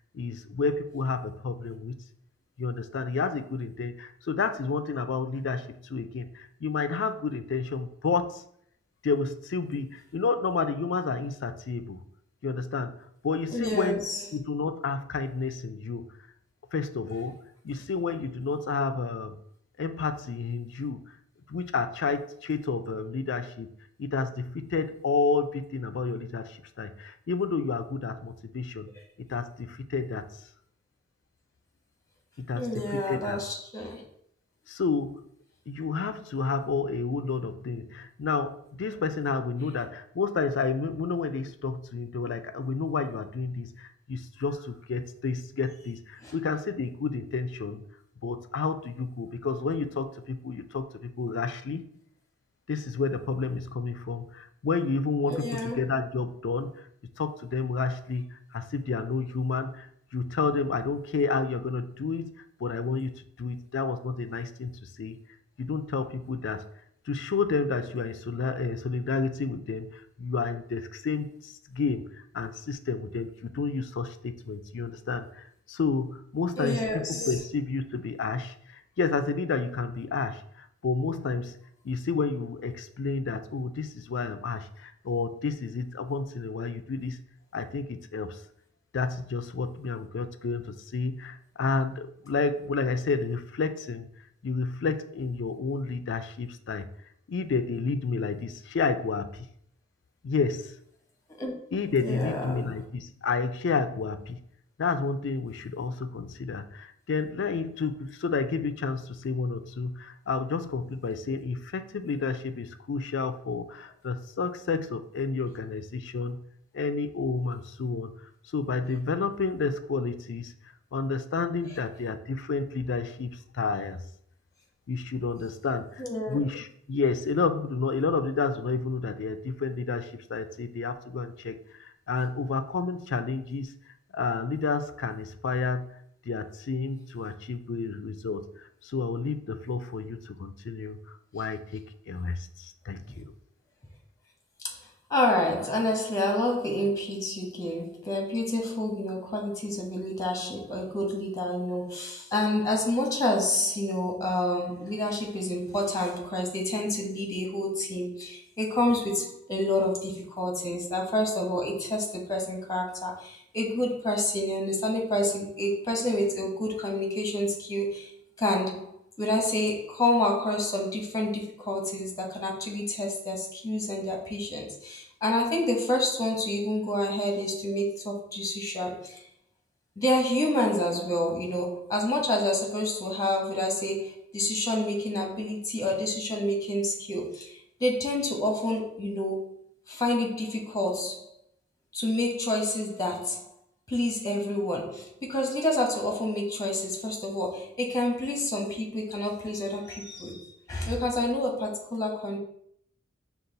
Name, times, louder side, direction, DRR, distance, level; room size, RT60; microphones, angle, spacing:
voice 1, 0.1-2.0 2.6-8.4 9.0-12.0 12.4-14.1 14.3-16.1 16.7-19.4 19.8-21.1 21.5-28.9 29.2-30.2 32.4-33.4 34.7-35.2 35.7-47.8 48.2-51.9 52.7-56.9 57.2-65.2 65.6-66.6 67.1-72.1 72.3-81.6 81.8-87.2 87.5-88.4 88.9-94.1 94.4-96.9 97.3-99.5 100.2-100.7 101.7-104.4 104.8-116.4 116.7-120.5 120.9-124.0 124.9-133.7 134.1-135.9 136.2-141.0 141.3-143.3, left 4 dB, 65° left, 10 dB, 0.4 m, -30 dB
voice 2, 13.5-14.2 32.5-34.0 46.2-46.3 55.3-55.8 76.6-77.4 101.4-101.5 102.0-102.7 126.0-126.4 144.6-168.1 168.4-179.3 180.0-189.5 189.9-191.3 191.9-193.5 193.9-202.4, left 1 dB, 15° left, 1 dB, 1.0 m, -29 dB
5.3 x 2.4 x 3.9 m, 0.67 s
head